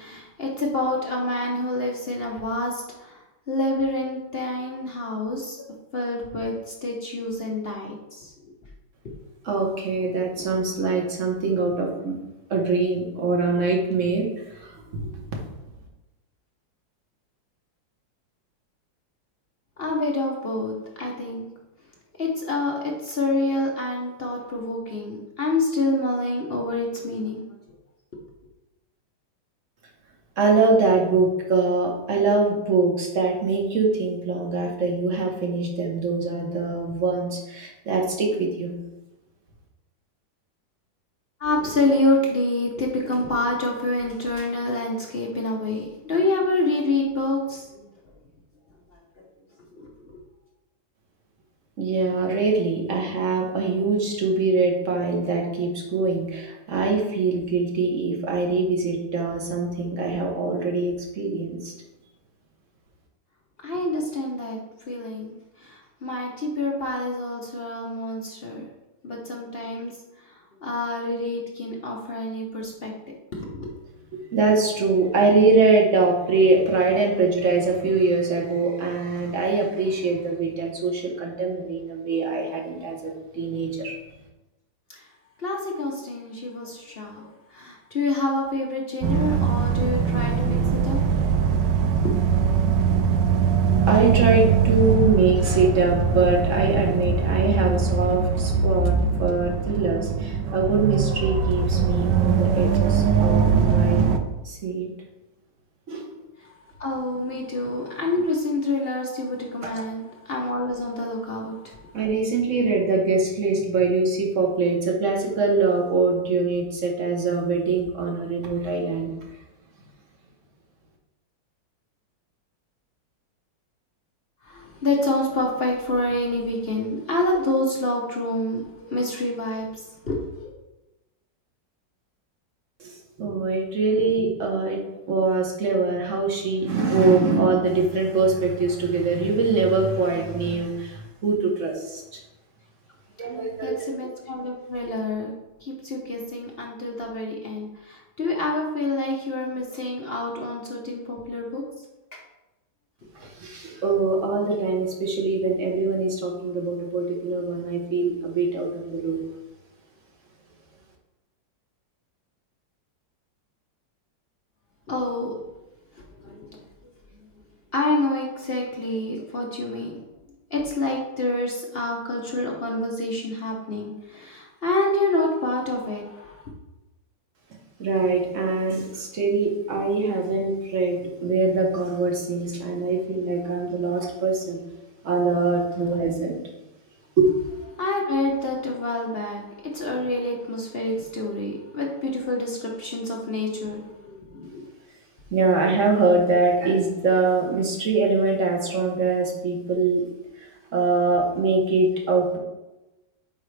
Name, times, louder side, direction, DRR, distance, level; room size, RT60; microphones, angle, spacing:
voice 1, 0.0-5.6 5.9-8.3 10.4-10.5 19.8-21.5 22.2-27.6 41.4-47.9 49.8-50.1 63.6-64.6 64.9-68.6 69.0-69.9 70.2-72.9 73.3-73.7 84.9-85.1 85.4-91.0 92.0-92.2 92.4-92.6 106.4-106.5 106.8-111.9 124.4-130.5 143.6-145.3 145.6-151.6 152.1-152.2 153.2-153.3 164.9-165.4 166.0-166.6 167.7-170.0 170.5-176.5 187.8-194.7, left 2 dB, 50° left, -1 dB, 0.7 m, -27 dB
voice 2, 9.4-12.2 12.5-15.2 30.4-38.7 51.8-61.7 74.1-83.9 93.9-104.2 104.4-104.9 105.9-106.1 109.6-109.7 111.9-119.1 132.8-134.8 135.1-142.2 143.2-143.9 153.1-159.2 177.8-184.6 185.0-186.4 187.2-187.3 195.3-200.0 200.4-202.4, right 3 dB, 45° right, 0 dB, 1.3 m, -23 dB
sound 1, 89.0-104.2, right 6 dB, 75° right, 1.2 m, -21 dB
9.0 x 3.7 x 3.3 m, 1.0 s
omnidirectional pair, 2.0 m